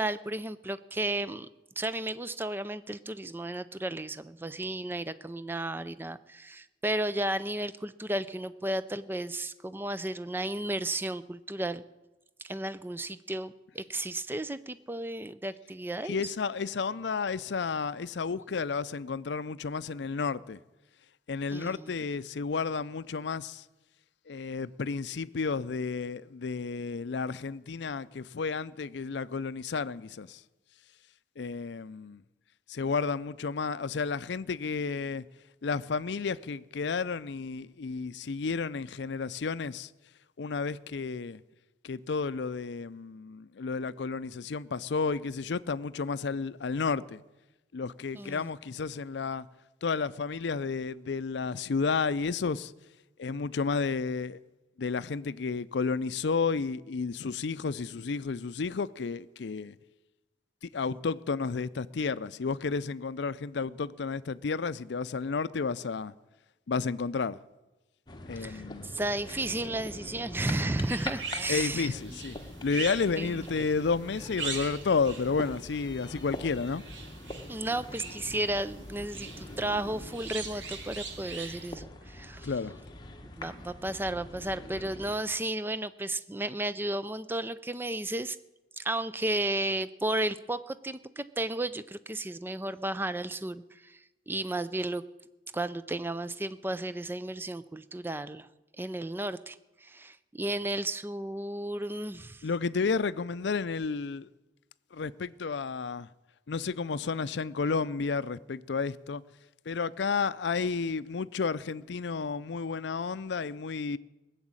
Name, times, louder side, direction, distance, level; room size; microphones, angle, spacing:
voice 1, 0.0-1.5 1.8-11.8 12.4-16.3 21.5-21.9 48.1-48.5 68.4-72.2 73.2-73.5 77.5-82.5 83.3-88.4 88.8-94.0 94.3-95.0 95.5-98.5 98.8-102.5, right 1 dB, 10° right, 0.4 m, -33 dB
voice 2, 16.0-20.6 21.3-23.6 24.3-30.4 31.4-32.2 32.7-35.2 35.6-39.9 40.4-41.4 41.8-47.2 47.7-49.5 49.8-52.7 53.2-54.4 54.8-59.8 60.7-66.1 66.7-67.4 68.3-68.9 71.5-72.4 72.6-76.8 82.4-82.7 102.4-104.3 104.9-106.1 106.5-109.2 109.7-114.0, left 4 dB, 70° left, 0.5 m, -31 dB
porticcio boules, 68.1-85.2, left 1 dB, 20° left, 1.0 m, -44 dB
sound 1, 70.7-81.7, right 5 dB, 80° right, 1.9 m, -42 dB
19.0 x 7.2 x 8.8 m
head